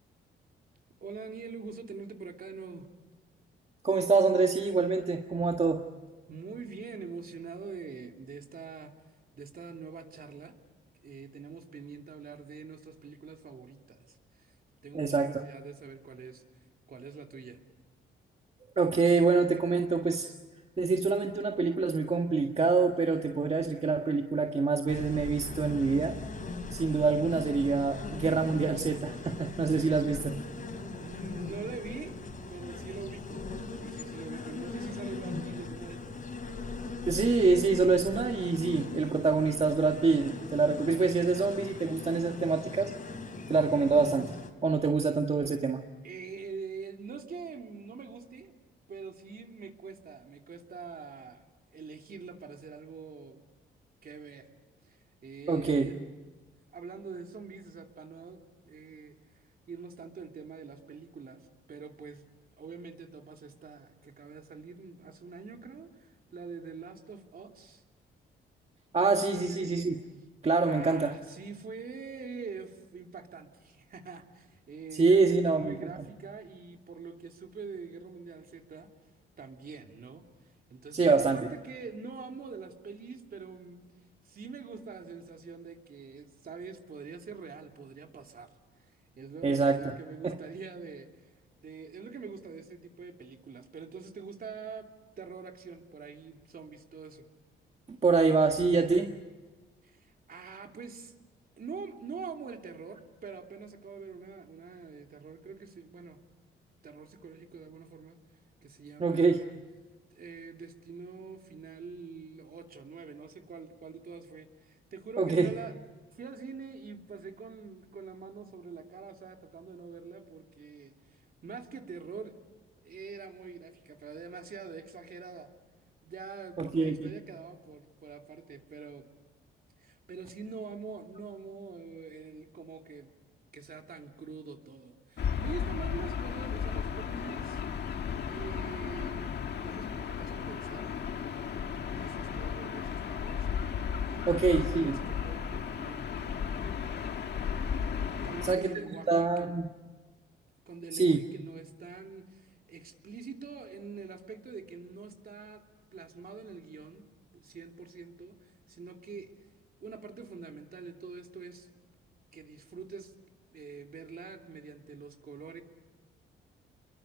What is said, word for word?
Hola Daniel, un gusto tenerte por acá de nuevo. ¿Cómo estás, Andrés? Sí, igualmente. ¿Cómo va todo? Muy bien, emocionado de, de esta, de esta nueva charla. Eh, tenemos pendiente hablar de nuestras películas favoritas. Tengo mucha Exacto. curiosidad de saber cuál es, cuál es la tuya. Ok, bueno, te comento, pues decir solamente una película es muy complicado, pero te podría decir que la película que más veces me he visto en mi vida, sin duda alguna, sería Guerra Mundial Z. No sé si la has visto. No la vi, pero sí lo ubico. Sí, sí, sí lo ubico. No sé si sale Brad Pitt en ella. Sí, sí, solo es una y sí, el protagonista es Brad Pitt. Te la recomiendo. Pues si es de zombies y te gustan esas temáticas, te la recomiendo bastante. ¿O no te gusta tanto ese tema? Eh, no es que no me guste, pero sí me cuesta, me cuesta elegirla para hacer algo que ver. Ok. Eh, hablando de zombies, o sea, para no eh, irnos tanto del tema de las películas, pero pues obviamente topas esta que acaba de salir hace un año, creo, la de The Last of Us. Ah, sí, sí, sí, sí, sí. Claro, me Ah, encanta. sí, fue, fue impactante. Sí, Eh, sí, no, me muy encanta. gráfica y por lo que supe de Guerra Mundial Z, también, ¿no? Entonces, Sí, a pesar de bastante. que no amo de las pelis, pero sí me gusta la sensación de que, ¿sabes? Podría ser real, podría pasar. Es lo que, Exacto. lo que me gustaría de, de- Es lo que me gusta de este tipo de películas. Pero entonces, ¿te gusta terror, acción, por ahí, zombies, todo eso? Por ahí va, sí, ¿y a ti? Ah, pues no, no amo el terror, pero apenas acabo de ver una, una de terror, creo que sí, bueno, terror psicológico de alguna forma, que se Ok. llama eh, Destino Final ocho nueve, no sé cuál, cuál de todas fue. Te juro Ok. que no la... Fui al cine y pasé con, con la mano sobre la cara, o sea, tratando de no verla, porque más que terror, era muy gráfica, pero demasiado exagerada. Ya Ok, la historia ok. quedaba por, por aparte, pero pero sí no amo, no amo eh, el como que, que sea tan crudo todo. Me gustan más las cosas, o sea, las pelis, eh, digamos un poco más pensadas. No sé si Star Wars, ves Star Wars. Ok, Y sí. series como, O como sea, que te tipo Mandalorian, gustan. con el hecho de que no Sí, es tan explícito en el aspecto de que no está plasmado en el guión cien por ciento, sino que una parte fundamental de todo esto es que disfrutes eh, verla mediante los colores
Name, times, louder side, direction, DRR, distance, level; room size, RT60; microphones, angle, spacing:
voice 1, 1.0-2.9 6.3-8.9 9.3-10.5 11.0-14.5 14.8-16.4 16.9-17.6 31.0-32.2 32.5-33.4 33.7-36.2 46.0-48.5 48.9-51.4 51.7-53.4 54.0-54.5 54.8-56.0 56.7-59.1 59.7-62.2 62.6-67.8 69.3-69.7 70.6-78.9 79.4-80.2 80.7-83.8 84.2-88.5 89.2-91.1 91.6-94.9 95.2-97.2 99.8-101.1 101.6-106.2 106.8-108.2 108.6-109.5 110.1-115.7 116.1-122.3 122.8-125.5 126.0-129.1 129.8-133.1 133.5-137.6 138.3-139.3 139.6-140.9 141.5-141.6 142.0-143.5 144.1-147.1 148.2-149.6 150.7-155.6 155.9-157.1 157.3-159.3 159.8-161.7 162.3-163.1 163.5-165.6, right 5 dB, 50° right, 3 dB, 3.0 m, -45 dB
voice 2, 3.8-5.8 14.9-15.4 18.8-20.3 20.8-26.2 26.7-30.4 37.1-42.9 43.5-44.4 44.6-45.8 55.5-55.9 68.9-70.0 70.4-71.1 74.9-75.9 80.9-81.4 89.4-89.9 90.2-90.3 97.9-99.1 109.0-109.4 115.2-115.5 126.6-127.1 144.3-145.0 148.4-148.7 149.1-149.7 150.9-151.2, right 4 dB, 30° right, 4 dB, 1.7 m, -26 dB
sound 1, 24.9-44.5, left 4 dB, 40° left, 4.0 m, -40 dB
Gull seagull / Ocean, 135.2-148.6, left 7 dB, 55° left, 1.7 m, -34 dB
29.5 x 22.5 x 6.9 m, 1.3 s
cardioid pair, 90°, 20 cm